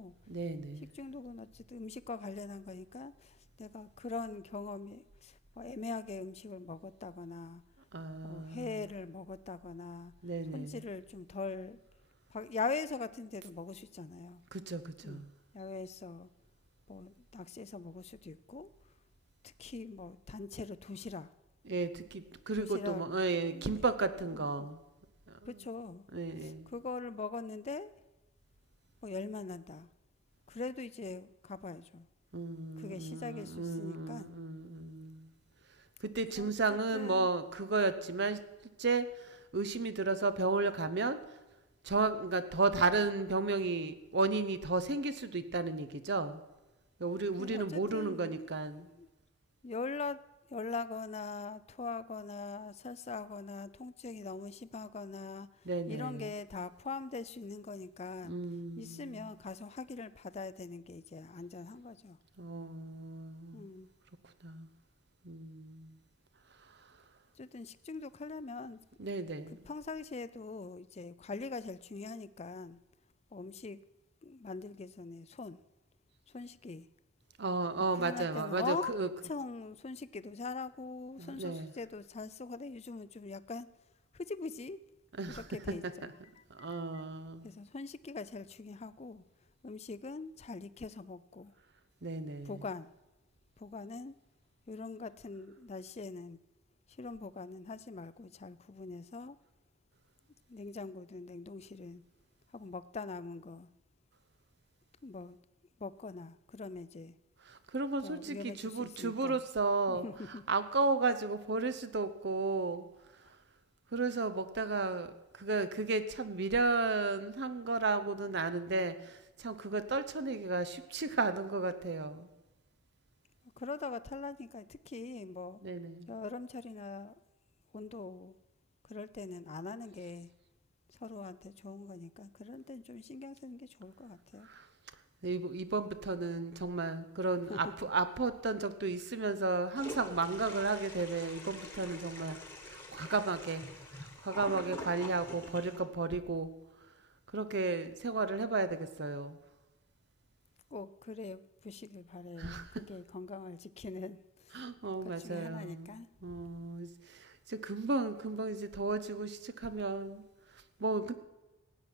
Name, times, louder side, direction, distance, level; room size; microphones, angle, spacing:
voice 1, 0.3-0.9 7.9-8.8 10.2-10.8 14.5-15.3 21.7-24.8 26.1-26.7 32.3-35.3 36.0-38.4 38.8-41.2 41.8-46.4 47.0-48.9 55.7-56.3 58.3-59.2 62.4-63.6 64.4-64.7 65.2-66.0 69.0-69.6 77.4-79.1 81.2-81.7 85.2-85.4 86.5-87.5 92.0-92.6 107.5-110.0 110.5-112.9 113.9-115.1 115.4-122.3 125.6-126.1 134.5-134.7 135.2-142.4 142.7-143.6 144.0-146.5 147.3-149.4 152.4-152.7 154.5-155.9 156.2-160.2 160.8-161.1, right 3 dB, 50° right, 0.8 m, -34 dB
voice 2, 0.9-7.6 8.2-10.1 10.5-11.8 12.3-14.4 15.0-15.3 15.5-16.3 16.9-18.7 19.4-21.3 22.6-23.1 23.5-24.1 24.3-24.7 25.4-26.0 26.4-27.9 29.0-29.9 30.5-32.1 32.8-34.3 36.3-37.3 47.4-48.5 48.9-49.1 49.6-50.2 50.5-58.4 58.8-62.2 63.5-63.9 67.4-68.8 69.6-72.8 73.3-73.8 74.2-75.6 76.3-76.9 77.9-83.7 84.1-84.8 85.3-87.0 87.4-89.2 89.6-91.5 92.4-92.9 93.6-94.1 94.7-96.4 97.0-99.4 100.5-102.0 102.5-103.7 105.0-105.4 105.8-107.1 108.0-109.4 109.9-110.4 123.6-125.6 126.1-127.1 127.7-128.3 128.9-130.3 130.9-134.5 137.5-137.9 150.7-152.6 152.9-154.7 155.0-156.1, left 4 dB, 30° left, 0.4 m, -43 dB
Toilet flush, 139.8-145.8, left 1 dB, 10° left, 1.4 m, -46 dB
16.0 x 9.2 x 6.1 m
head